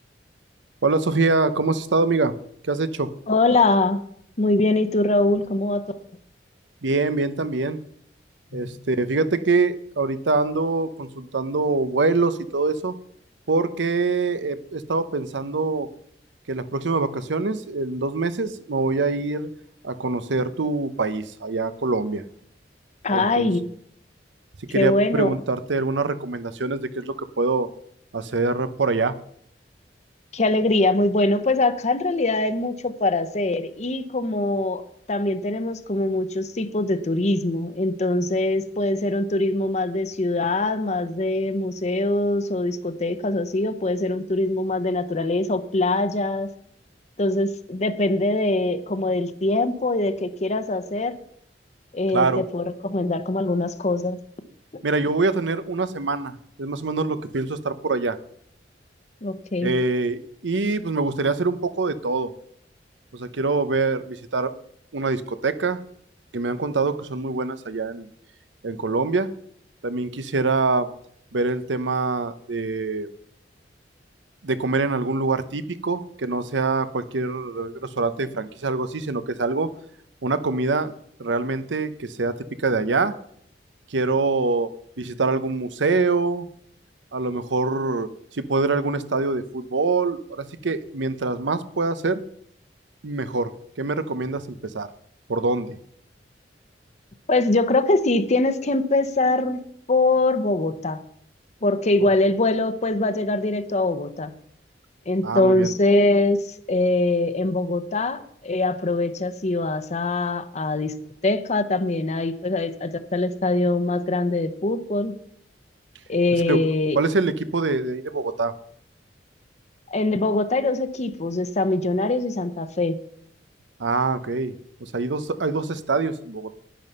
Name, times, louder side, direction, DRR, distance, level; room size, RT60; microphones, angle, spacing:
voice 1, 0.8-2.3 2.6-3.1 6.8-7.8 8.5-12.9 13.5-15.9 16.5-19.5 19.8-22.2 23.1-23.5 24.7-27.7 28.1-29.1 52.1-52.4 54.8-58.2 59.6-62.3 63.1-64.6 64.9-65.8 66.3-68.1 68.6-69.3 69.8-70.9 71.3-73.1 74.4-79.7 80.2-80.9 81.2-83.2 83.9-84.7 85.0-86.5 87.1-88.1 88.3-92.2 93.0-93.5 93.8-94.9 95.3-95.8 105.2-105.7 116.5-116.6 116.9-118.5 123.8-126.6, right 3 dB, 90° right, 13 dB, 0.8 m, -24 dB
voice 2, 3.3-4.0 4.4-6.0 8.5-8.8 23.0-23.6 24.7-25.3 30.3-46.5 47.2-51.2 51.9-54.2 54.7-54.8 59.2-59.7 97.3-99.6 99.9-101.0 101.6-104.3 105.1-110.9 111.2-115.2 116.1-117.0 119.9-123.0, left 2 dB, 40° left, 11 dB, 0.8 m, -23 dB
10.0 x 9.6 x 5.5 m, 0.68 s
head